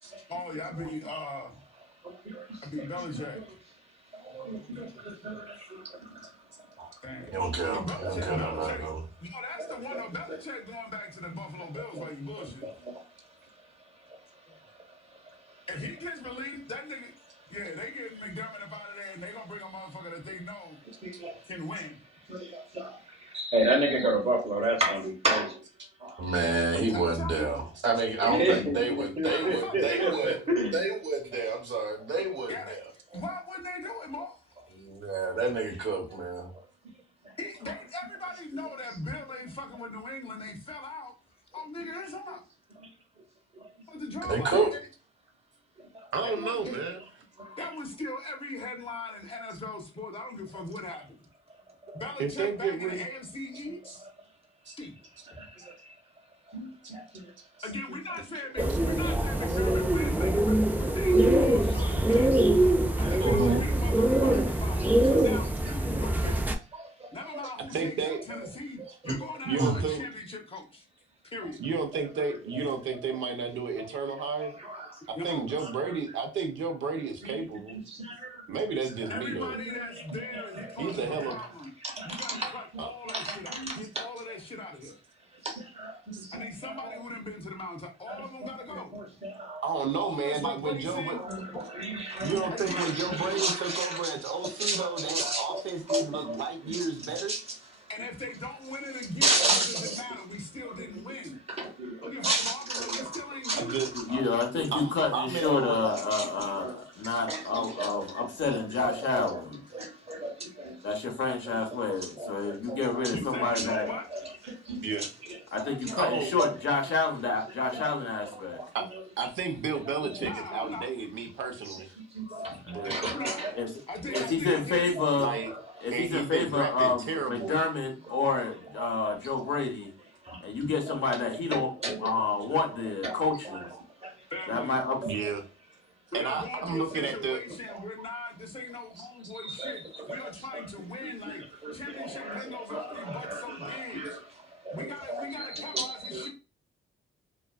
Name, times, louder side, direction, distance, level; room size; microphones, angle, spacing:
voice 1, 0.3-1.6 2.6-3.4 4.7-5.3 7.0-7.3 7.7-8.9 9.2-12.7 15.7-17.1 17.5-20.8 21.4-22.0 26.7-27.5 28.2-28.6 29.2-30.3 32.5-32.8 33.1-34.8 36.1-36.2 37.4-41.1 41.5-42.4 43.9-44.8 46.2-46.8 47.6-51.2 51.9-54.1 54.8-55.0 55.3-55.4 57.6-62.4 63.0-66.4 67.1-70.8 71.2-71.6 74.9-75.5 79.1-81.7 82.0-85.0 86.3-88.9 90.0-91.2 92.5-93.0 97.9-101.4 102.0-103.9 107.0-107.1 111.9-112.2 112.6-112.7 113.1-114.3 116.8-116.9 120.2-120.9 123.1-123.5 123.9-124.9 134.3-134.8 136.1-141.4 141.7-144.1 144.7-146.3, left 2 dB, 30° left, 0.6 m, -39 dB
voice 2, 4.3-5.5 8.0-8.3 8.5-8.6 9.6-10.0 10.3-10.4 11.9-12.0 12.6-12.7 21.0-21.3 22.3-22.4 22.7-22.9 23.3-25.5 26.0-26.1 28.2-30.8 47.4-47.5 56.5-57.0 57.9-58.0 58.6-58.7 63.0-63.2 63.5-63.6 64.3-64.4 68.0-68.4 69.6-69.7 72.9-73.0 74.4-74.9 75.6-76.0 77.2-78.2 79.0-79.1 79.4-81.3 81.8-82.6 83.1-84.0 85.4-85.9 86.2-86.4 86.7-86.8 88.1-89.6 91.1-94.1 94.4-95.6 95.9-96.4 96.7-96.9 97.1-97.4 99.2-100.0 101.6-103.2 103.4-104.2 104.5-104.7 105.4-106.3 106.6-106.8 107.3-109.4 109.7-110.7 111.5-111.6 111.9-112.8 113.4-116.5 117.7-117.9 118.5-118.6 118.9-119.0 120.1-120.2 121.6-121.8 122.1-123.6 124.1-124.3 124.9-125.6 127.4-127.5 128.1-128.2 128.8-128.9 130.9-131.0 131.5-132.1 132.6-132.8 133.0-133.2 133.4-133.7 135.0-135.3 136.3-136.4 137.7-137.8 139.4-139.7 140.0-140.2 140.5-140.6 141.0-141.3 141.6-144.2 144.7-146.3, right 1 dB, 30° right, 0.9 m, -33 dB
voice 3, 7.3-9.0 26.2-30.3 30.7-32.8 34.7-36.5 44.3-44.7 54.7-54.8 63.2-63.6 69.6-69.8, right 3 dB, 65° right, 0.9 m, -29 dB
voice 4, 46.1-47.0 52.2-53.1 53.9-54.0 67.7-68.2 69.4-70.0 71.6-74.6 75.2-77.8 78.5-79.5 80.8-81.4 82.8-82.9 86.1-86.2 89.6-91.2 92.2-97.3 103.6-103.9 104.7-105.8 114.4-114.5 114.8-115.0 116.0-116.4 118.7-118.9 119.2-122.0 122.7-122.9 125.2-125.5 125.9-127.5 135.1-135.4 136.1-137.4, right 5 dB, 80° right, 0.6 m, -32 dB
sound 1, 58.6-66.5, right 1 dB, 10° right, 0.3 m, -24 dB
voice 5, 103.9-109.5 110.8-113.9 115.5-118.6 122.7-122.9 123.6-123.7 124.1-125.3 125.8-129.9 130.4-133.7 134.5-135.0, left 4 dB, 70° left, 0.8 m, -29 dB
2.4 x 2.2 x 2.3 m
cardioid pair, 85°, 20 cm